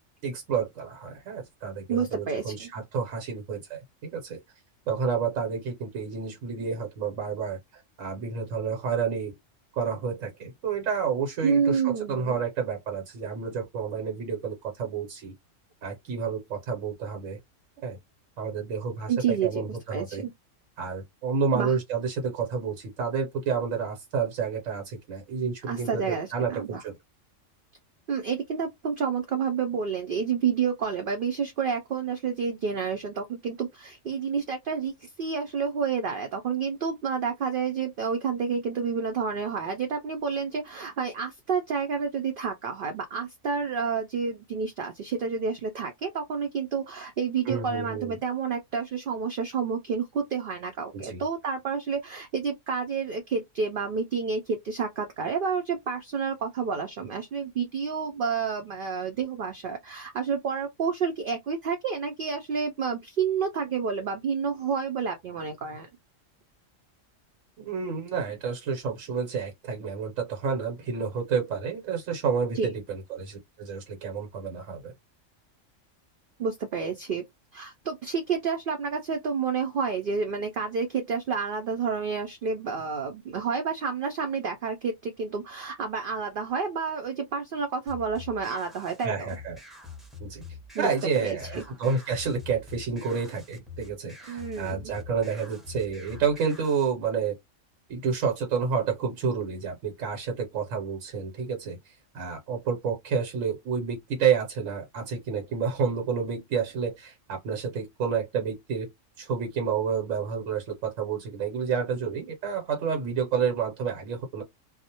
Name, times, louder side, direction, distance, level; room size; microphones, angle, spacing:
voice 1, 0.2-4.4 4.9-9.3 9.7-15.3 15.8-17.4 17.8-18.0 18.4-19.1 19.4-20.2 20.8-26.9 47.4-48.2 50.9-51.2 67.6-74.9 89.0-89.6 90.2-90.4 90.8-97.4 97.9-108.9 109.2-114.4, right 6 dB, 85° right, 1.2 m, -30 dB
voice 2, 1.9-2.7 11.4-12.4 19.1-19.6 19.9-20.3 21.5-21.7 25.7-26.8 28.1-65.9 72.5-72.7 76.4-77.2 77.5-89.3 90.7-91.6 94.3-94.9, right 6 dB, 60° right, 0.6 m, -29 dB
sound 1, 87.9-96.9, left 4 dB, ahead, 0.6 m, -45 dB
2.4 x 2.0 x 2.8 m
omnidirectional pair, 1.3 m